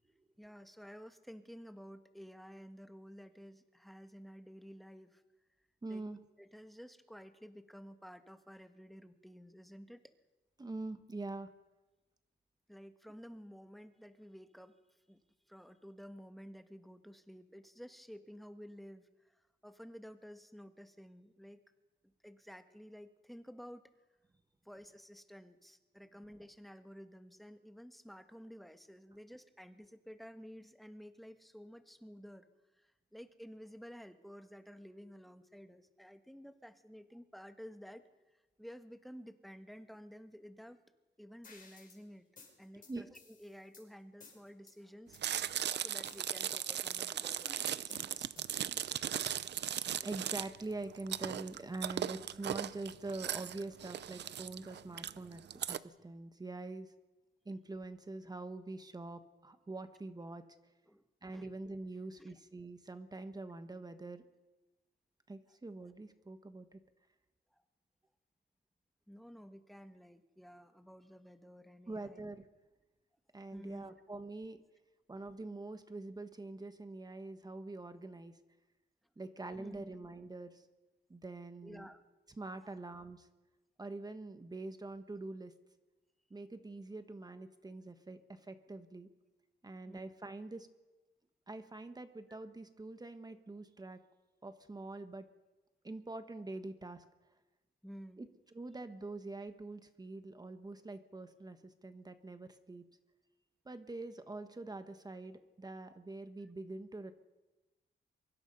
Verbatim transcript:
Yeah, so I was thinking about A I and the role that is has in our daily life. Like Mm, it has just quietly become a part of our everyday routines, isn't it? mm, yeah. Like from the moment that we wake up fro- to the moment that we go to sleep, it's just shaping how we live, often without us noticing. Like exactly, like think about voice assistants, recommendation algorithms, and even smart home devices. They just anticipate our needs and make life so much smoother, like invisible helpers that are living alongside us. I think the fascinating part is that we have become dependent on them without even realizing it, and like Y- trusting A I to handle small decisions so that we can focus on the bigger ones. Exactly, I can tell. And it's not just the obvious stuff like phones or smartphone as- assistants. A I influences how we shop, what we watch, and even the news we see. Sometimes I wonder whether, I guess you've already spoke about it, No, no, we can like yeah about the weather and A I. whether And yeah, Mm-hmm. for me, one of the most visible changes in A I is how we organize, like calendar reminders, Yeah. then smart alarms, or even based on to do lists, make it easier to manage things effe- effectively. And I find this, I find that without these tools, I might lose track of small but important daily tasks. Mm. It's true that those A I tools feel almost like personal assistant that never sleeps. But there is also the other side, the where we begin to re-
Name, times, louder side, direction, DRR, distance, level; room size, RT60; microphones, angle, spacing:
voice 1, 0.4-5.2 5.9-10.0 12.7-14.8 15.1-15.2 15.5-21.6 22.0-23.8 24.6-32.5 32.8-38.0 38.6-40.8 41.2-42.3 42.6-48.3 60.9-61.0 61.3-61.5 62.2-62.4 69.1-72.2 73.4-73.9 79.5-79.9 81.6-82.0 82.6-82.7 89.9-90.1 97.8-98.3, equal, ahead, 8 dB, 1.6 m, -53 dB
voice 2, 5.8-6.2 10.6-11.5 42.9-43.0 48.6-48.8 49.9-56.9 57.4-60.4 61.2-64.2 65.3-66.8 71.9-72.5 73.3-74.6 75.1-78.4 79.2-80.6 81.1-81.9 82.4-83.3 83.8-85.5 86.3-89.1 89.6-90.7 91.5-94.0 94.4-95.2 95.8-97.0 98.2-98.3 98.5-102.8 103.6-107.1, right 2 dB, 20° right, 9 dB, 1.4 m, -45 dB
sound 1, 41.4-42.0 42.4-43.8 44.2-44.7 45.1-45.7 46.0-47.0 47.4-48.6, left 4 dB, 45° left, 5.4 m, -57 dB
Chewing mastication, 45.1-55.8, right 10 dB, 70° right, 0.7 m, -38 dB
24.0 x 23.0 x 5.5 m, 1.1 s
cardioid pair, 110°, 18 cm